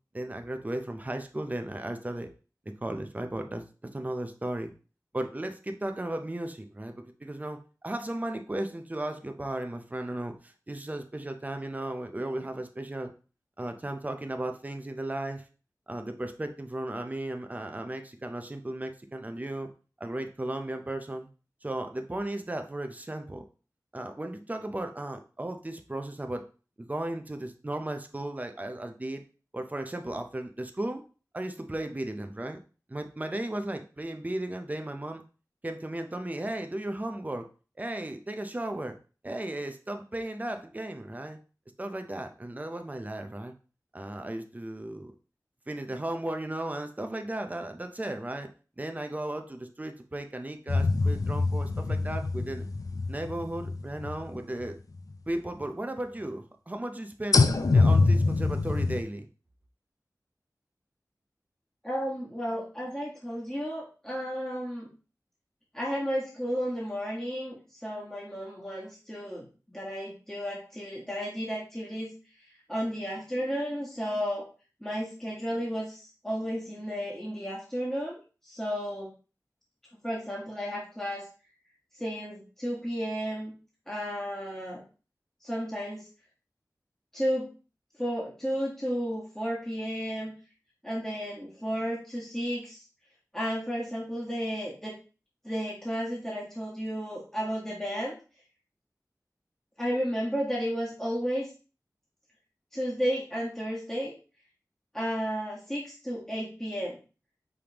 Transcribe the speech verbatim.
Then I graduated from high school. Then I, I started the college, right? But that's that's another story. But let's keep talking about music, right? Because because you know I have so many questions to ask you about it, my friend. You know, this is a special time. You know, we, we always have a special uh, time talking about things in the life. Uh, the perspective from uh, me, I'm a, a Mexican, a simple Mexican, and you, a great Colombian person. So the point is that, for example, uh, when you talk about uh, all this process about going to this normal school, like I, I did, or for example, after the school, I used to play video games, right? My, my day was like playing video games. Then my mom came to me and told me, hey, do your homework. Hey, take a shower. Hey, eh, stop playing that game, right? Stuff like that. And that was my life, right? Uh, I used to finish the homework, you know, and stuff like that. that that's it, right? Then I go out to the street to play canicas, to play trompo, stuff like that with the neighborhood, you know, with the people. But what about you? How much you spend uh, on this conservatory daily? Um, well, as I told you, um, I have my school in the morning, so my mom wants to that I do activity that I did activities on the afternoon. So my schedule was always in the in the afternoon. So, for example, I have class since two p m. Uh, sometimes two four two to four p m and then four to six. And for example, the the the classes that I told you about the band, I remember that it was always Tuesday and Thursday, uh, six to eight p m.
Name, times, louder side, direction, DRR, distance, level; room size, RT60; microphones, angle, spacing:
voice 1, 0.1-2.3 2.8-3.6 3.9-4.7 5.1-6.9 7.2-13.1 13.6-15.4 15.9-19.7 20.0-21.3 21.6-23.5 23.9-26.5 26.8-29.2 29.5-31.0 31.3-32.6 32.9-35.2 35.6-37.5 37.8-39.0 39.2-41.4 41.8-43.5 43.9-45.1 45.7-48.5 48.8-52.6 53.1-54.8 55.3-57.4 57.7-59.3, right 1 dB, 25° right, 6 dB, 0.6 m, -35 dB
sound 1, 50.7-54.7 55.1-55.2 57.3-59.0, left 3 dB, 60° left, 0.4 m, -25 dB
voice 2, 61.8-64.9 65.7-72.1 72.7-74.4 74.8-78.2 78.4-79.1 80.0-81.2 82.0-83.5 83.9-84.8 85.4-86.1 87.1-87.5 88.0-90.3 90.8-92.8 93.3-94.9 95.4-98.1 99.8-101.5 102.7-104.1 104.9-107.0, equal, 5° left, -5 dB, 1.5 m, -33 dB
5.0 x 3.5 x 2.9 m, 0.36 s
wide cardioid pair, 50°, 7 cm